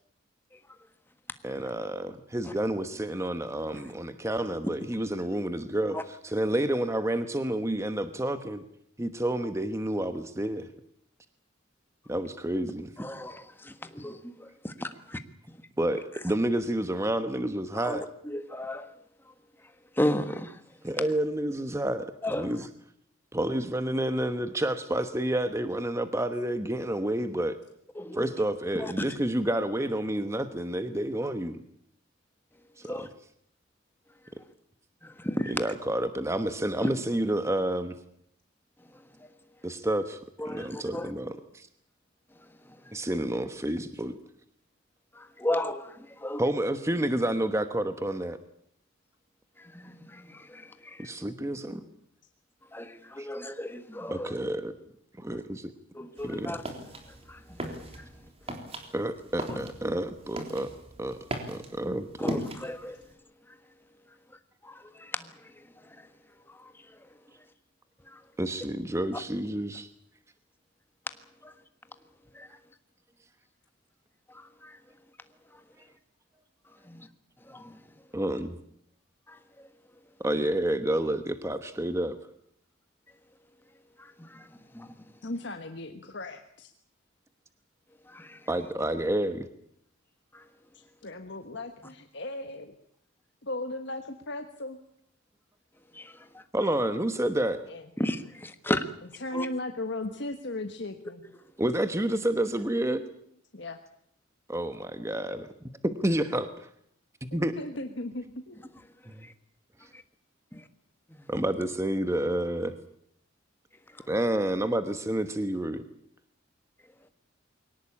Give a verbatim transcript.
and uh, his gun was sitting on the um, on the counter, but he was in a room with his girl. So then later, when I ran into him and we ended up talking, he told me that he knew I was there. That was crazy. But them niggas he was around, them niggas was hot. Mm. Yeah, yeah, them niggas was hot. Police, police running in and the trap spots they at, they running up out of there, getting away. But first off, just because you got away don't mean nothing. They they on you. So yeah, you got caught up in that. I'm gonna send I'm gonna send you the um the stuff that I'm talking about. I seen it on Facebook. A few niggas I know got caught up on that. You sleepy or something? Okay. Where is it? Yeah. Uh, uh, uh, uh, uh, uh, uh, uh. Let's see, drug seizures. Um. Oh yeah, here it go. Look, it popped straight up. I'm trying to get cracked. Like like egg. Scrambled like an egg, folded like a pretzel. Hold on, who said that? And turning like a rotisserie chicken. Was that you that said that, Sabria? Yeah. Oh my God. Yeah. I'm about to send you the, uh, man, I'm about to send it to you, Rudy.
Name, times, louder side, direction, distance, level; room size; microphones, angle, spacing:
voice 1, 1.4-8.6 9.0-10.7 12.1-12.9 15.8-18.0 20.8-22.7 23.3-27.6 28.1-31.6 33.0-33.1 35.5-38.0 39.6-40.2 40.4-41.7 42.9-44.1 46.4-48.4 51.0-51.8 53.2-53.3 54.1-54.7 55.2-55.7 56.2-56.6 58.9-60.7 61.0-61.2 61.5-62.5 68.4-69.9 78.1-78.6 80.2-82.2 88.5-89.5 96.5-97.6 101.6-103.0 104.5-105.5 105.8-106.7 107.3-107.5 109.1-109.2 111.3-112.7 114.1-115.8, right 1 dB, 15° right, 1.1 m, -29 dB
voice 2, 13.0-15.2 17.8-18.0 18.2-18.9 20.0-20.6 22.2-22.5 27.9-28.2 28.8-28.9 32.8-33.1 35.0-35.5 36.8-36.9 40.4-41.1 42.9-43.0 45.1-46.4 49.6-51.1 52.7-54.3 55.9-56.6 57.3-57.4 58.0-58.1 62.2-63.0 64.6-65.2 68.1-68.2 69.1-69.2 71.4-71.5 72.3-72.5 74.3-74.8 76.9-77.1 77.5-77.8 79.3-79.7 84.0-84.5 84.7-84.9 88.1-88.4 90.3-90.4 95.9-96.1 98.0-98.8 99.3-99.5 109.2-109.3 110.5-110.6 111.1-111.2, left 1 dB, 10° left, 1.4 m, -34 dB
sound 1, 56.2-63.1, right 1 dB, 30° right, 3.6 m, -39 dB
voice 3, 85.2-86.7 90.7-92.7 93.4-94.8 97.7-97.8 99.1-101.2 103.5-103.8 107.3-108.7, left 2 dB, 60° left, 1.5 m, -37 dB
23.0 x 18.0 x 8.7 m
head